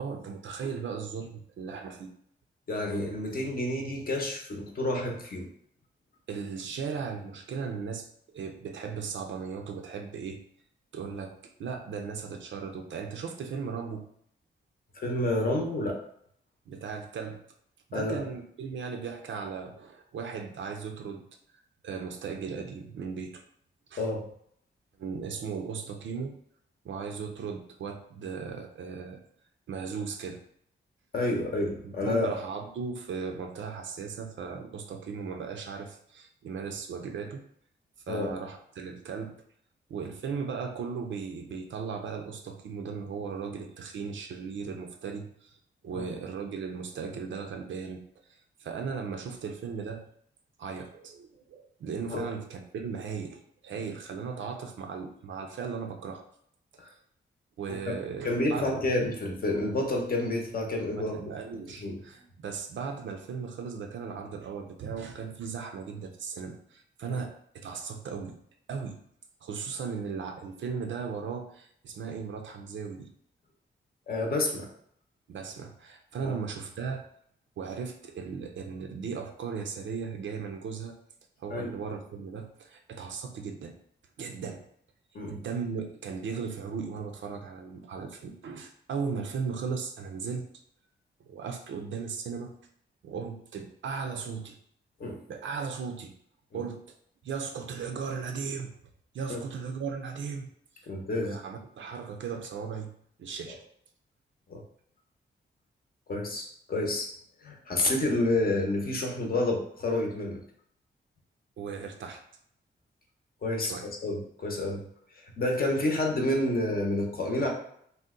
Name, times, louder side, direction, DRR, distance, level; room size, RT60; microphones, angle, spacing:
voice 1, 0.0-2.1 6.3-8.1 8.3-10.4 10.9-14.1 16.7-17.4 17.9-21.2 21.8-23.4 23.9-24.1 25.0-26.3 26.8-29.2 29.7-30.4 31.8-37.4 38.1-39.4 39.9-45.6 45.8-48.0 48.3-50.0 50.6-56.2 56.9-57.0 57.6-59.1 60.9-68.4 68.7-69.0 69.4-73.1 75.3-77.0 77.6-81.0 81.4-83.7 84.2-84.6 85.2-90.5 91.2-92.5 93.0-94.6 95.3-96.1 96.5-96.8 97.2-98.7 99.1-100.5 101.2-102.9 103.2-103.6 111.6-112.2 113.6-113.9, right 5 dB, 75° right, 5 dB, 0.4 m, -37 dB
voice 2, 2.7-5.5 15.0-16.0 17.9-18.2 24.0-24.2 31.1-32.3 38.1-38.3 45.9-46.0 52.1-52.2 56.8-56.9 58.2-61.1 61.8-62.0 67.1-67.2 74.1-74.7 76.2-76.3 81.5-81.7 85.1-85.3 95.0-95.2 99.3-99.4 100.9-101.4 103.5-103.6 104.5-104.6 106.1-107.1 107.4-110.4 113.4-113.7 114.0-114.8 115.4-117.5, left 1 dB, 50° left, 1 dB, 0.7 m, -29 dB
2.7 x 2.1 x 3.6 m, 0.68 s
cardioid pair, 85°, 20 cm